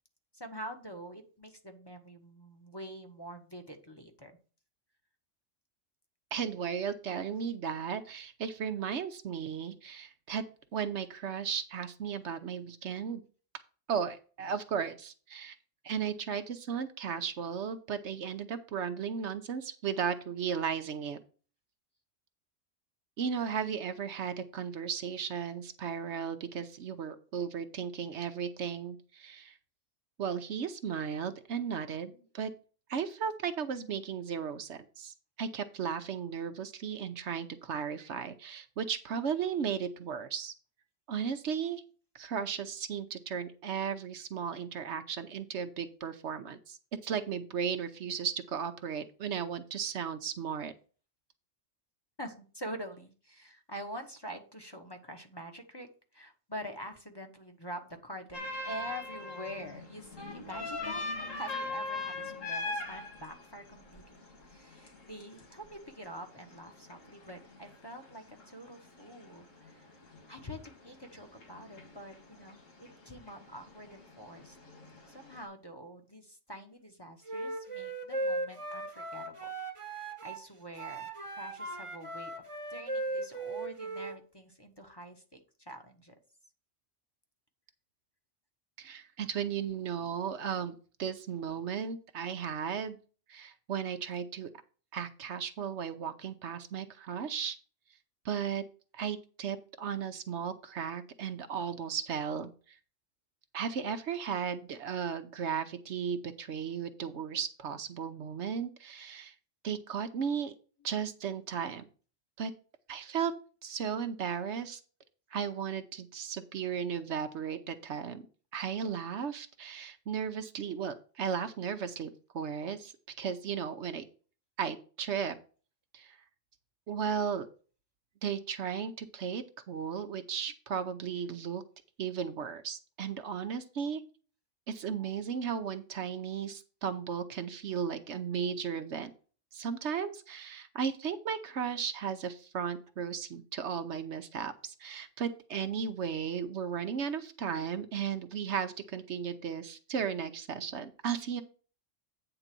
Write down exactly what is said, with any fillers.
Somehow, though, it makes the memory way more vivid later. And while you're telling me that, it reminds me that when my crush asked me about my weekend, oh, of course. And I tried to sound casual, but I ended up rambling nonsense without realizing it. You know, have you ever had a conversation spiral because you were overthinking everything? Well, he smiled and nodded, but I felt like I was making zero sense. I kept laughing nervously and trying to clarify, which probably made it worse. Honestly, crushes seem to turn every small interaction into a big performance. It's like my brain refuses to cooperate when I want to sound smart. Totally. I once tried to show my crush a magic trick, but I accidentally dropped the cardboard everywhere. You see, imagine that. Have you ever had a small stunt backfire completely? They told me to pick it up and laugh softly, but I felt like a total fool. I tried to make a joke about it, but you know, it came out awkward and forced. Somehow, though, these tiny disasters make the moment unforgettable. I swear, crashes have a way of turning these ordinary things into high stakes challenges. And when you know um, this moment I had when I tried to act casual while walking past my crush, but I tipped on a small crack and almost fell. Have you ever had uh, gravity betray you at the worst possible moment? They caught me just in time, but I felt so embarrassed. I wanted to disappear and evaporate the time. I laughed nervously. Well, I laughed nervously, of course, because you know when I I tripped. Well, they trying to play it cool, which probably looked even worse. And honestly, it's amazing how one tiny stumble can feel like a major event. Sometimes I think my crush has a front row seat to all my mishaps. But anyway, we're running out of time and we have to continue this to our next session. I'll see you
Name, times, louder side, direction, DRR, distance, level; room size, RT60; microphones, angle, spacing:
voice 1, 0.3-4.3 32.1-32.3 52.2-58.4 58.6-69.9 70.3-74.6 75.1-79.5 79.8-82.3 82.7-86.1, equal, 20° left, 3 dB, 1.1 m, -46 dB
voice 2, 6.3-10.4 10.7-13.2 13.9-15.6 15.8-21.2 23.2-29.6 30.2-32.5 32.9-40.5 41.1-41.8 42.1-50.7 88.8-93.0 93.3-94.5 94.9-97.6 98.2-98.6 98.9-102.8 103.5-109.3 109.6-110.5 110.8-111.9 112.4-112.5 112.9-113.3 113.6-114.8 115.3-118.2 118.5-124.0 124.6-125.4 125.9-126.2 126.9-127.5 128.2-131.6 132.0-134.0 134.7-139.1 139.5-151.4, right 7 dB, 70° right, 10 dB, 1.0 m, -35 dB
sound 1, 58.3-75.4, left 2 dB, 85° left, 2.2 m, -42 dB
Wind instrument woodwind instrument, 77.3-80.5 80.8-84.2, right 2 dB, 25° right, 1.1 m, -37 dB
8.9 x 3.9 x 6.0 m, 0.38 s
omnidirectional pair, 1.3 m